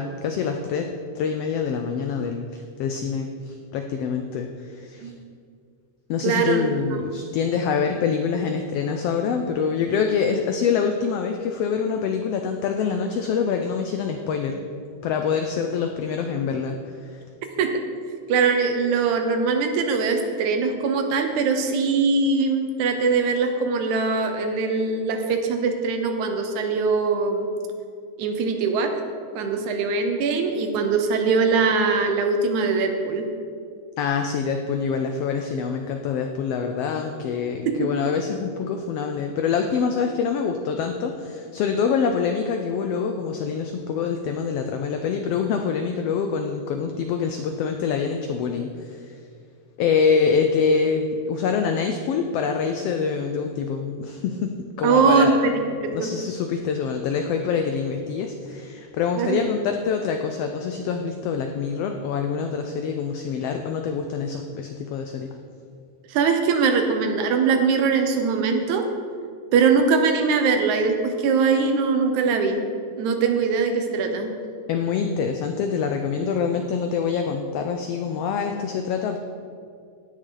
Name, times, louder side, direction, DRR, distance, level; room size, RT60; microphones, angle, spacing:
voice 1, 0.0-5.1 6.1-14.6 15.0-17.2 34.0-49.2 49.8-55.4 55.9-65.3 74.7-79.2, left 6 dB, 90° left, 5 dB, 1.3 m, -25 dB
voice 2, 6.2-6.6 17.6-17.7 18.3-27.5 28.2-28.9 29.3-33.3 37.7-37.9 54.8-55.6 56.0-56.1 59.1-59.4 66.1-68.9 69.5-72.6 72.9-74.3, right 4 dB, 80° right, 5 dB, 2.3 m, -21 dB
17.0 x 6.4 x 3.9 m, 2.3 s
omnidirectional pair, 3.4 m